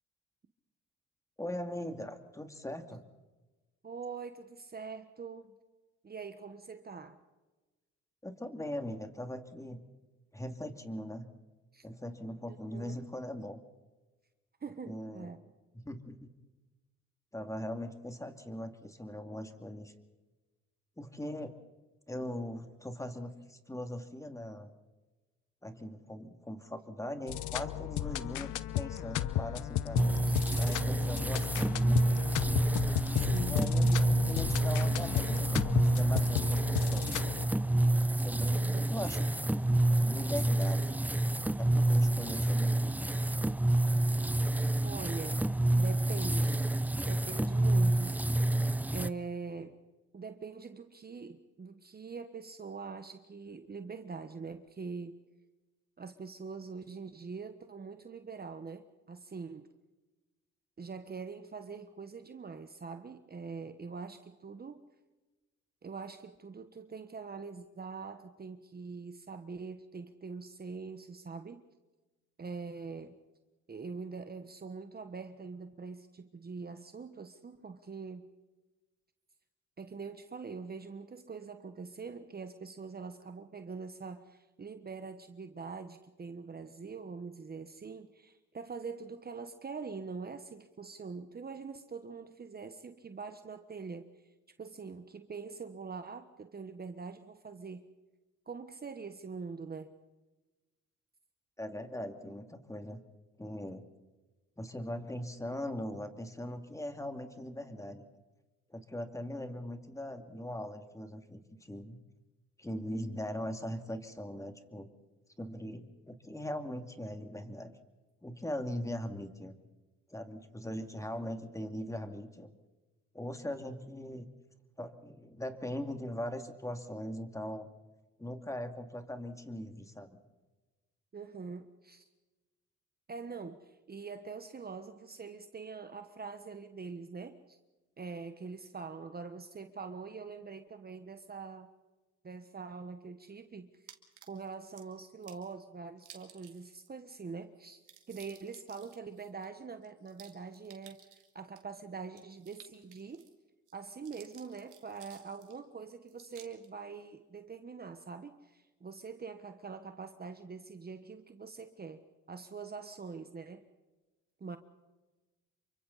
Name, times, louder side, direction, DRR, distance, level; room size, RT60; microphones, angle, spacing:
voice 1, 1.4-3.0 8.2-9.8 10.3-11.3 11.8-13.6 14.9-15.3 15.7-16.2 17.3-19.9 21.0-21.5 22.1-24.7 25.6-30.1 30.5-32.0 33.4-37.4 38.2-41.0 41.6-43.1 101.6-103.0 103.4-103.9 104.6-108.1 108.7-112.0 112.6-114.9 115.4-117.7 118.2-119.6 120.1-122.5 123.1-124.3 124.8-127.7 128.2-130.1, left 1 dB, 10° left, 6 dB, 2.6 m, -40 dB
voice 2, 3.8-5.5 6.0-7.2 11.7-11.8 12.5-12.9 14.6-15.4 30.2-30.5 33.1-34.1 38.5-38.9 44.8-45.5 45.7-46.7 47.1-48.2 48.9-49.8 50.1-55.2 56.0-59.7 60.8-64.8 65.8-71.6 72.4-73.2 73.7-78.3 79.8-94.1 94.6-97.9 98.5-99.9 131.1-132.1 133.1-137.6 138.0-141.7 142.2-143.7 144.3-147.8 148.1-151.0 151.3-153.3 153.7-162.0 162.3-163.6 164.4-164.6, right 5 dB, 30° right, 9 dB, 1.3 m, -44 dB
sound 1, 27.3-37.5, left 13 dB, 85° left, 0.9 m, -34 dB
sound 2, 30.0-49.1, right 1 dB, 5° right, 0.7 m, -28 dB
celery crunching, 143.9-144.8 145.2-145.5 146.0-146.9 147.2-147.3 147.6-151.6 152.1-153.3 153.7-155.6 156.1-156.7, right 10 dB, 85° right, 3.1 m, -57 dB
28.5 x 24.0 x 4.2 m, 1.2 s
cardioid pair, 90°, 30 cm